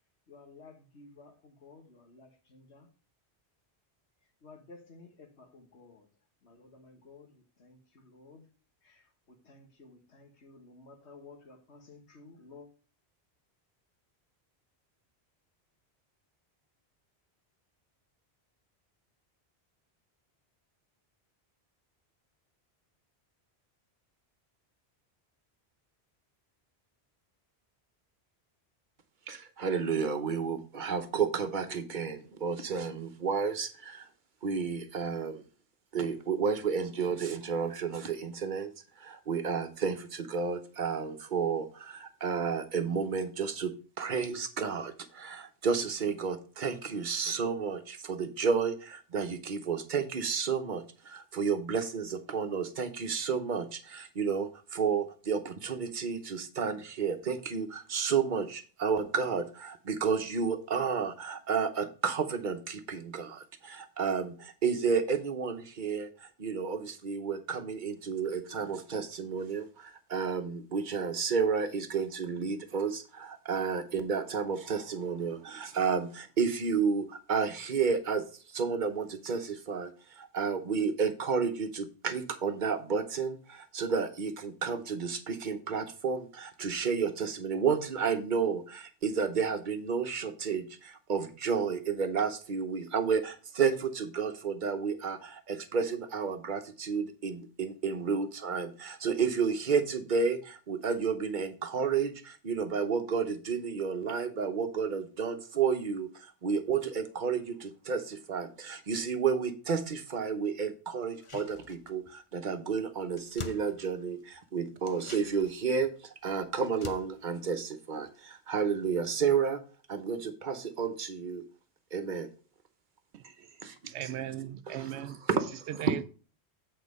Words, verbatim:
You are life giver, O God. You are life changer. You are destiny helper, O God. My Lord and my God, we thank you, Lord. We thank you, we thank you. No matter what we are passing through, Lord, hallelujah. We will have Coca back again, but um, whilst we um, the whilst we endure the interruption of the internet, we are thankful to God um, for uh, a moment just to praise God, just to say, God, thank you so much for the joy that you give us. Thank you so much for your blessings upon us. Thank you so much, you know, for the opportunity to stand here. Thank you so much, our God, because you are uh, a covenant-keeping God. Um, is there anyone here, you know, obviously we're coming into a time of testimonial, um, which uh, Sarah is going to lead us uh, in that time of testimonial. Um, if you are here as someone that wants to testify, Uh, we encourage you to click on that button so that you can come to the speaking platform to share your testimony. One thing I know is that there has been no shortage of joy in the last few weeks, and we're thankful to God for that. We are expressing our gratitude in, in, in real time. So if you're here today and you've been encouraged, you know, by what God is doing in your life, by what God has done for you, we want to encourage you to testify. You see, when we testify, we encourage other people that are going on a similar journey with us. So if you're here, uh, come along and testify. Hallelujah. Sarah, I'm going to pass it on to you. Amen. Amen. Amen. Sister Dave.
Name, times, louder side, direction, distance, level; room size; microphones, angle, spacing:
voice 1, 0.3-2.9 4.4-6.1 6.4-8.4 8.8-12.7, left 3 dB, 90° left, 1.8 m, -54 dB
voice 2, 29.3-34.1 34.4-35.4 35.9-38.7 39.0-119.6 119.9-121.4 121.9-122.3 123.2-123.3 123.6-124.1 124.7-125.9, right 6 dB, 50° right, 1.0 m, -31 dB
sound 1, 111.0-112.2 112.5-112.6 112.8-114.4 114.8-118.5 118.8-118.9, left 6 dB, 30° left, 0.8 m, -48 dB
voice 3, 123.1-123.5 123.9-125.2 125.8-126.0, right 11 dB, 90° right, 0.9 m, -38 dB
8.3 x 4.3 x 5.3 m
omnidirectional pair, 1.1 m